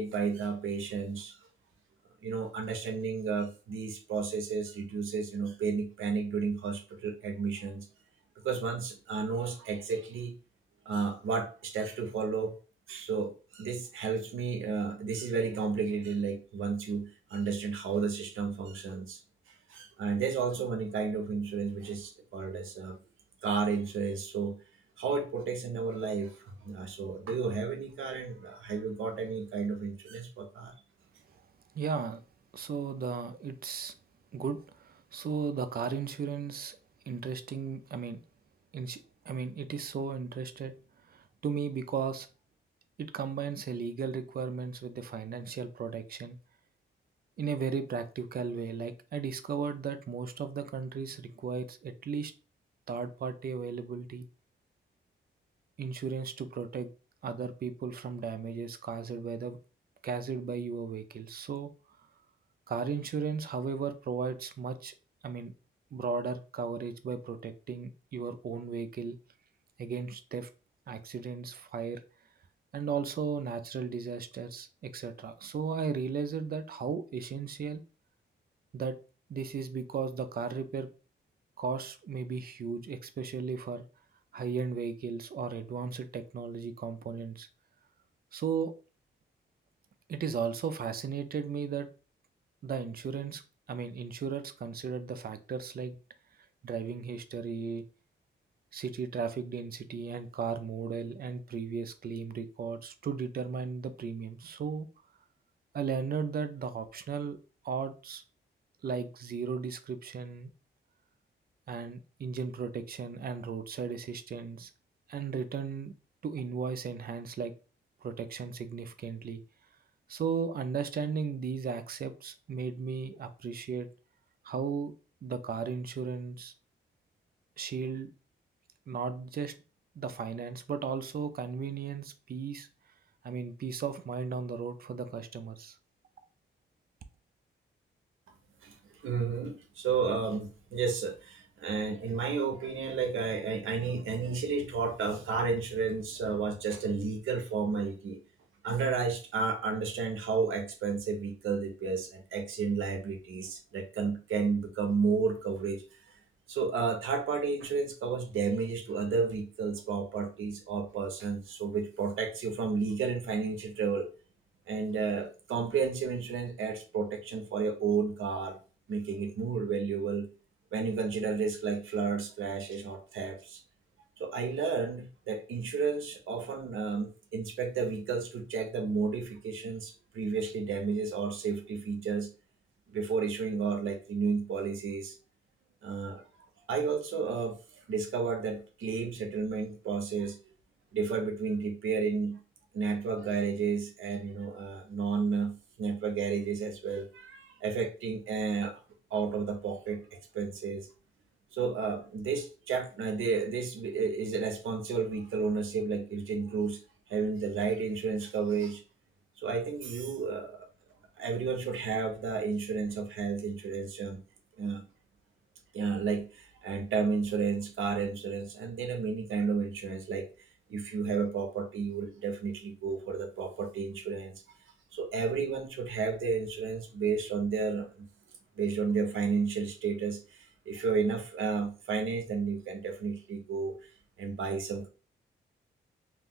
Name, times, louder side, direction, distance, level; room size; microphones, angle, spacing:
voice 1, 0.0-1.4 2.2-7.9 8.4-10.4 10.9-12.5 12.9-19.2 19.7-23.0 23.4-24.6 25.0-30.7 138.6-148.2 148.6-155.8 156.5-164.1 164.7-168.6 168.9-170.3 170.7-173.6 174.2-182.3 182.9-185.2 185.8-186.2 186.7-187.6 187.9-190.4 190.9-192.4 192.7-198.8 199.1-200.9 201.5-206.8 207.1-208.8 209.4-210.7 211.2-214.2 214.6-214.9 215.7-220.3 220.7-224.3 224.9-228.1 228.6-233.9 234.2-234.9, right 5 dB, 85° right, 0.7 m, -32 dB
voice 2, 31.7-32.2 32.5-33.9 34.3-36.8 37.1-38.2 38.7-39.0 39.2-40.7 41.1-42.3 43.0-46.4 47.4-52.3 52.9-54.3 55.8-56.9 57.2-59.6 60.0-61.7 62.7-64.9 65.2-65.5 65.9-69.2 69.8-70.5 70.9-72.0 72.7-77.8 78.7-79.0 79.3-80.9 81.6-83.8 84.3-87.5 88.3-88.7 90.1-91.9 92.6-93.4 93.7-96.0 96.6-97.8 98.7-104.9 105.7-107.4 107.6-108.2 108.8-110.5 111.7-114.7 115.1-115.9 116.2-117.5 118.0-119.4 120.1-123.9 124.4-124.9 125.2-126.5 127.6-128.1 128.9-129.5 130.0-132.7 133.2-135.8, right 6 dB, 50° right, 0.4 m, -35 dB
2.5 x 2.3 x 3.5 m
cardioid pair, 75°, 20 cm